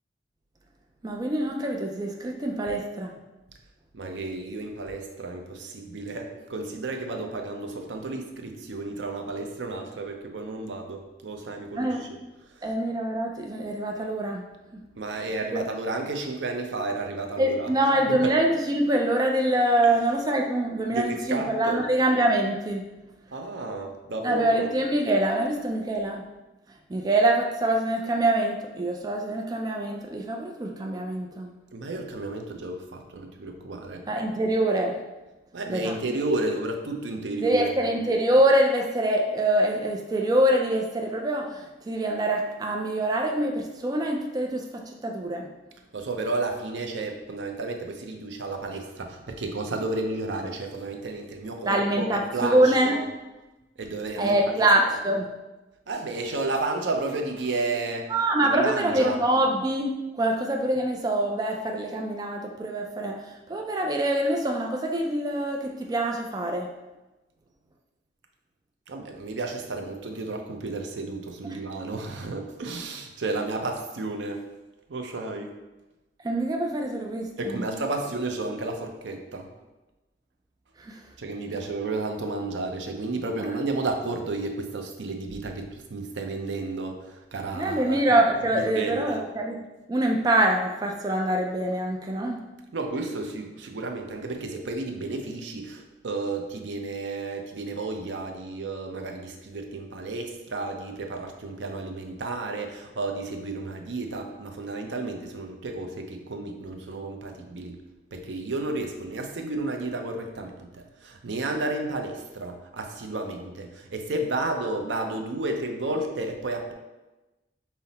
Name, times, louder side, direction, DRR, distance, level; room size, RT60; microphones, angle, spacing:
voice 1, 1.0-3.1 11.8-12.0 12.6-14.5 14.7-14.8 15.1-15.3 15.5-15.6 17.4-22.9 24.2-26.3 26.9-31.5 34.1-35.0 35.7-36.0 37.4-45.5 51.6-53.0 54.2-55.3 58.1-66.7 76.2-77.7 80.8-81.0 83.4-83.5 87.5-89.6 89.9-92.4, right 1 dB, 20° right, 1 dB, 0.3 m, -25 dB
voice 2, 3.9-11.9 15.0-17.7 18.1-18.3 20.9-21.8 23.3-24.7 31.7-34.0 35.5-37.8 45.9-53.0 53.8-54.7 55.9-58.1 58.5-59.2 68.9-74.4 74.9-75.6 77.4-79.5 81.2-88.0 88.6-89.2 92.7-107.8 108.1-116.7, right 2 dB, 85° right, 3 dB, 0.6 m, -32 dB
5.6 x 2.0 x 4.0 m, 1.1 s
head